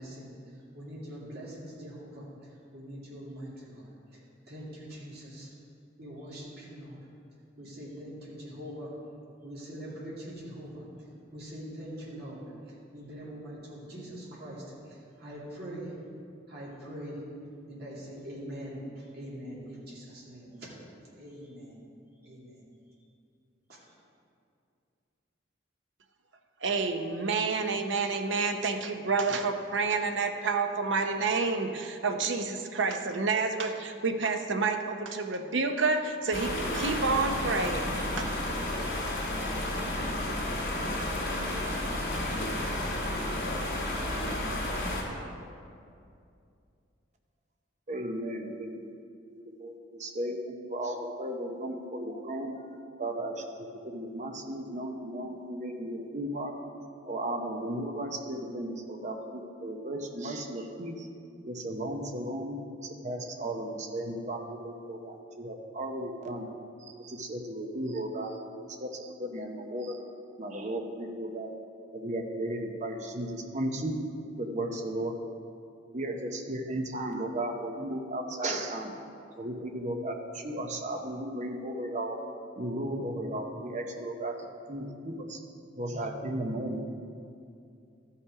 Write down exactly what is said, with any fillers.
blessing. We need your blessings, Jehovah. We need you, Almighty God. Thank you, Jesus. We worship you, Lord. We say thank you, Jehovah. We celebrate you, Jehovah. We say thank you, Lord. In the name Almighty of Jesus Christ, I pray, I pray, and I say amen, amen, in Jesus' name. Amen, amen. Amen, amen, amen. Thank you, brother, for praying in that powerful, mighty name of Jesus Christ of Nazareth. We pass the mic over to Rebuka so he can keep on praying. Amen. Amen. For this day, thank you for all the prayer that come before your throne. Father, I ask you to forgive me of my sins, known and unknown, creating me a clean heart. O Abba, and renew a right spirit within us. O God, thank you for your grace, your mercy, your peace, your shalom, shalom, surpasses all understanding. Father, we thank you, O God, that you have already done what you said you would do, O God. The steps of a good man are ordered by the Lord. We thank you, O God, that we are created in Christ Jesus unto good works, O Lord. We are just here in time, Lord God, but we move outside of time. So we thank you, Lord God, that you are sovereign. You reign over it all. You rule over it all. We ask you, Lord God, to continue to keep us, Lord God, in the moment.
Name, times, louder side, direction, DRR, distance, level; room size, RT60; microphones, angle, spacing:
voice 1, 0.0-5.5 6.0-7.0 7.6-8.9 9.4-10.9 11.3-15.9 16.5-17.2 17.7-20.5 21.1-21.8 22.2-22.6 23.8-23.9, equal, 55° right, -7 dB, 2.6 m, -43 dB
voice 2, 26.6-38.0, right 4 dB, 70° right, 6 dB, 0.7 m, -29 dB
sound 1, 36.3-45.0, left 1 dB, 60° left, 2.0 m, -31 dB
voice 3, 47.9-48.8 49.3-52.6 53.0-56.6 57.0-61.1 61.4-66.5 66.8-70.0 70.4-71.5 71.9-74.0 74.4-75.2 75.9-78.9 79.4-82.2 82.6-85.4 85.8-86.8, right 1 dB, 40° right, 3 dB, 0.8 m, -35 dB
13.0 x 5.7 x 4.8 m, 2.5 s
head